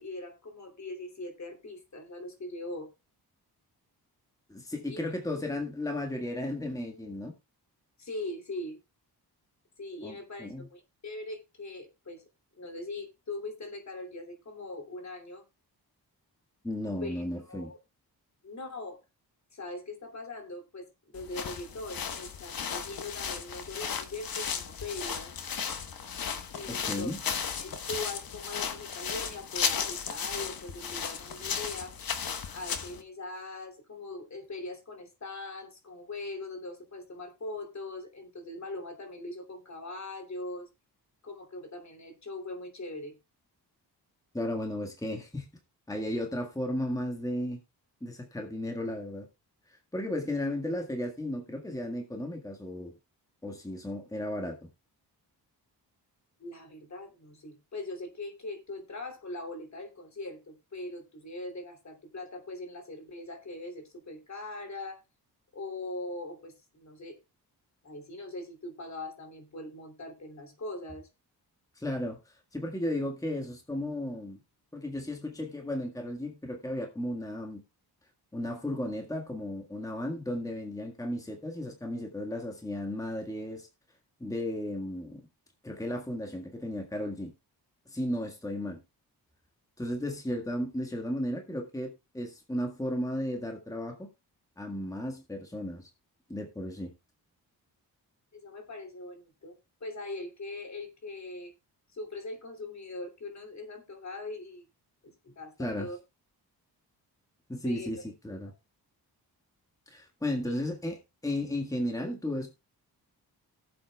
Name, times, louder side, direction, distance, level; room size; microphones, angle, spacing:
voice 1, 0.0-2.9 4.9-5.0 8.0-8.8 9.8-12.2 12.6-15.4 17.0-17.8 18.4-19.0 19.5-25.3 26.5-27.1 27.6-32.0 32.5-40.7 41.2-43.2 56.4-65.0 65.5-67.2 67.8-71.1 98.3-101.5 101.9-104.6 105.0-106.0 107.6-107.9 110.4-110.6, left 2 dB, 45° left, 2.9 m, -41 dB
voice 2, 4.5-7.3 10.0-10.7 16.6-17.7 26.7-27.2 44.3-45.5 45.9-47.6 48.0-49.3 49.7-52.9 53.4-54.7 71.7-74.4 74.7-77.6 78.3-83.7 84.2-85.2 85.6-87.3 87.9-88.8 89.8-94.1 94.6-95.9 96.3-96.9 105.6-105.9 107.5-108.5 109.9-112.5, left 1 dB, 10° left, 1.7 m, -34 dB
sound 1, 21.1-33.0, left 7 dB, 60° left, 1.3 m, -35 dB
18.5 x 7.8 x 2.3 m
cardioid pair, 105°, 39 cm